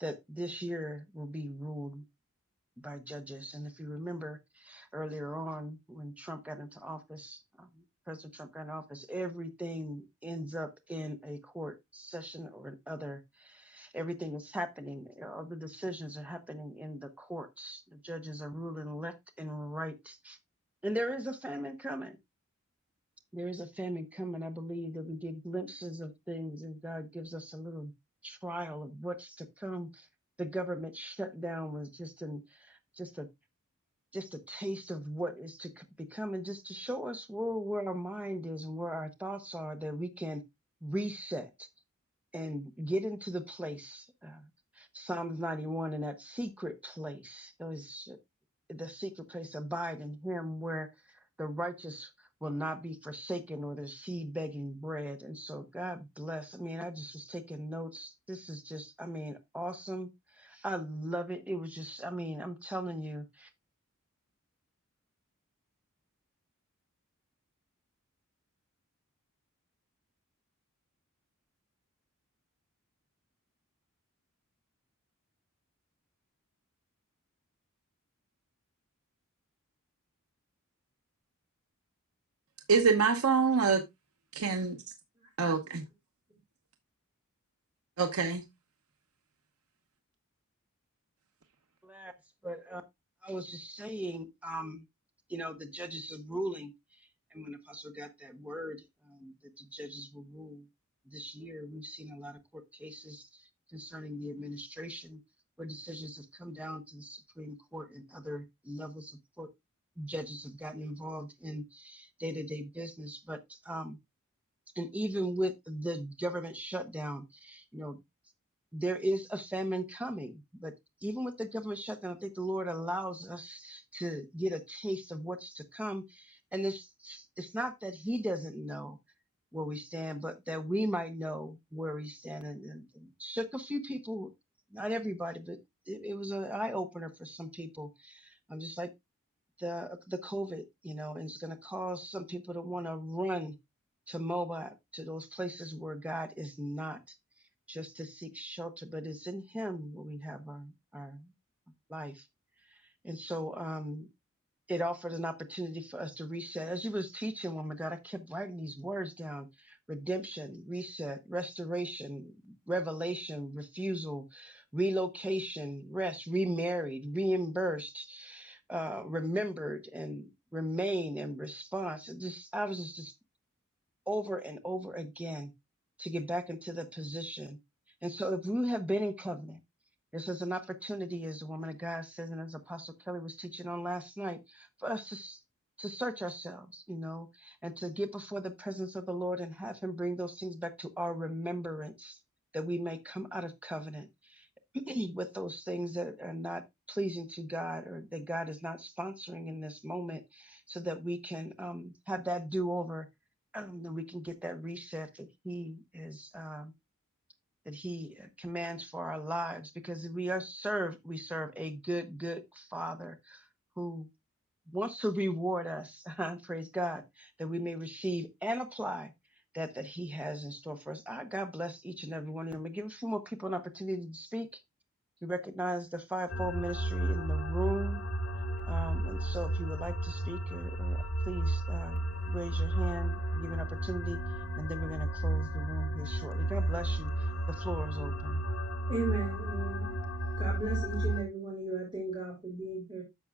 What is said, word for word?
that this year will be ruled by judges. And if you remember earlier on when Trump got into office, um, President Trump got into office, everything ends up in a court session or another. Everything is happening. All the decisions are happening in the courts. The judges are ruling left and right. And there is a famine coming. There is a famine coming. I believe that we get glimpses of things and God gives us a little trial of what's to come. The government shutdown was just an, just a, just a taste of what is to become, and just to show us where, where our mind is and where our thoughts are, that we can reset and get into the place. Uh, Psalms ninety-one, in that secret place, it was the secret place, abide in him, where the righteous will not be forsaken or their seed begging bread. And so God bless. I mean, I just was taking notes. This is just, I mean, awesome. I love it. It was just, I mean, I'm telling you, Is it my phone or can, oh, okay. Okay. last, but uh, I was just saying, um, you know, the judges are ruling. And when Apostle got that word, um, that the judges will rule this year, we've seen a lot of court cases concerning the administration where decisions have come down to the Supreme Court, and other levels of court judges have gotten involved in day-to-day business. But, um, and even with the government shutdown, you know, there is a famine coming. But even with the government shutdown, I think the Lord allows us to get a taste of what's to come. And it's, it's not that he doesn't know where we stand, but that we might know where we stand. And, and, and shook a few people, not everybody, but it, it was an eye opener for some people. I'm just like the, the COVID, you know, and it's going to cause some people to want to run to Moab, to those places where God is not, just to seek shelter, but it's in him where we have our, our life. And so, um, it offered an opportunity for us to reset. As you was teaching, woman God, I kept writing these words down: redemption, reset, restoration, revelation, refusal, relocation, rest, remarried, reimbursed, uh, remembered, and remain, and response. It just, I was just, just over and over again to get back into the position. And so if we have been in covenant, this is an opportunity, as the woman of God says, and as Apostle Kelly was teaching on last night, for us to, to search ourselves, you know, and to get before the presence of the Lord and have him bring those things back to our remembrance, that we may come out of covenant with those things that are not pleasing to God, or that God is not sponsoring in this moment, so that we can um, have that do-over, um, that we can get that reset that he is, um, that he commands for our lives, because we are served, we serve a good, good Father who wants to reward us. Praise God, that we may receive and apply that that he has in store for us. Ah, God bless each and every one of them. I'm going to give a few more people an opportunity to speak. We recognize the fivefold ministry in the room. Um, and so if you would like to speak, or, or please uh, raise your hand, give an opportunity, and then we're going to close the room here shortly. God bless you. The floor is open. Amen. Amen. God bless each and every one of you. I thank God for being here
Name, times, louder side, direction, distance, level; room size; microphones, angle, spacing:
voice 1, 0.0-2.0 2.8-20.4 20.8-22.2 23.3-27.9 28.2-30.1 30.4-33.3 34.1-40.4 40.8-41.7 42.3-44.5 44.8-48.2 48.7-52.1 52.4-60.1 60.4-63.5 91.8-92.1 92.4-92.8 93.2-94.8 95.3-96.7 97.3-98.8 99.0-100.6 101.1-105.2 105.6-109.5 110.0-114.0 114.7-118.0 118.7-120.7 121.0-129.0 129.5-134.3 134.7-135.6 135.9-138.9 139.6-143.6 144.1-147.2 147.7-151.3 151.9-152.3 153.0-154.1 154.7-173.1 174.1-175.5 176.0-177.6 178.0-179.6 180.1-185.4 185.8-192.2 192.5-194.5 194.7-203.1 203.5-206.7 207.7-213.4 213.8-214.1 214.7-219.1 219.5-224.6 225.2-228.0 228.7-234.2 234.6-238.4, equal, 5° right, 0.8 m, -38 dB
voice 2, 82.7-83.8 84.3-84.7 85.4-85.6 88.0-88.4, right 5 dB, 90° right, 0.9 m, -25 dB
sound 1, 226.3-241.2, right 1 dB, 75° left, 1.2 m, -33 dB
voice 3, 238.9-239.9 240.4-243.0, right 3 dB, 20° right, 2.5 m, -36 dB
11.0 x 6.9 x 2.3 m
head